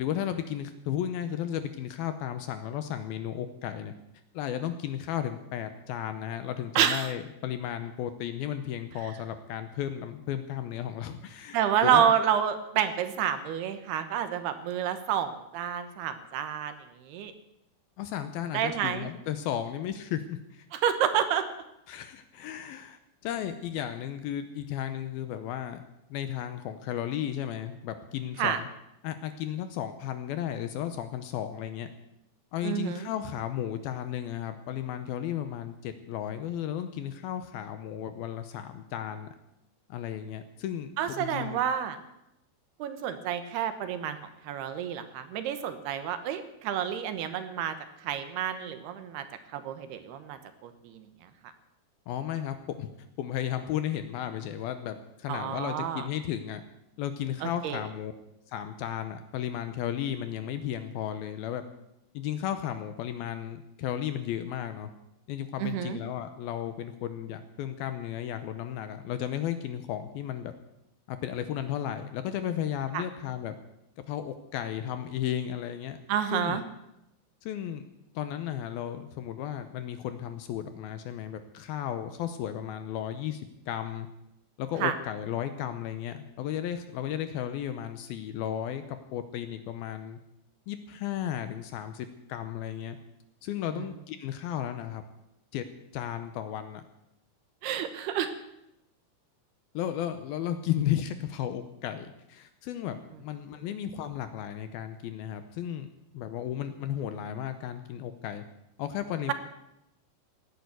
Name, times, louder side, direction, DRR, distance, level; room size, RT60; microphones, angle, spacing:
voice 1, 0.0-3.9 4.3-12.1 18.0-20.7 21.9-25.8 26.1-28.7 29.0-31.9 32.5-39.3 39.9-41.6 52.1-52.9 53.2-56.6 57.0-58.1 58.5-61.6 62.1-64.9 65.3-70.5 71.1-73.5 74.0-76.0 76.3-76.6 77.4-77.8 78.2-84.1 84.6-90.2 90.7-93.0 93.4-95.0 95.5-95.7 95.9-96.8 99.7-105.9 106.1-108.4 108.8-109.3, left 10 dB, 75° left, 9 dB, 2.4 m, -34 dB
voice 2, 6.8-7.1 11.5-16.8 17.1-17.3 18.5-19.1 20.7-21.4 28.4-28.6 32.6-33.1 41.0-42.0 42.8-44.2 44.4-47.7 48.0-49.2 49.5-51.0 55.3-56.0 57.4-57.8 65.6-66.0 72.9-73.0 76.1-76.6 84.8-84.9 97.6-98.3, right 9 dB, 75° right, 10 dB, 3.0 m, -29 dB
17.0 x 10.0 x 8.1 m, 0.86 s
omnidirectional pair, 4.9 m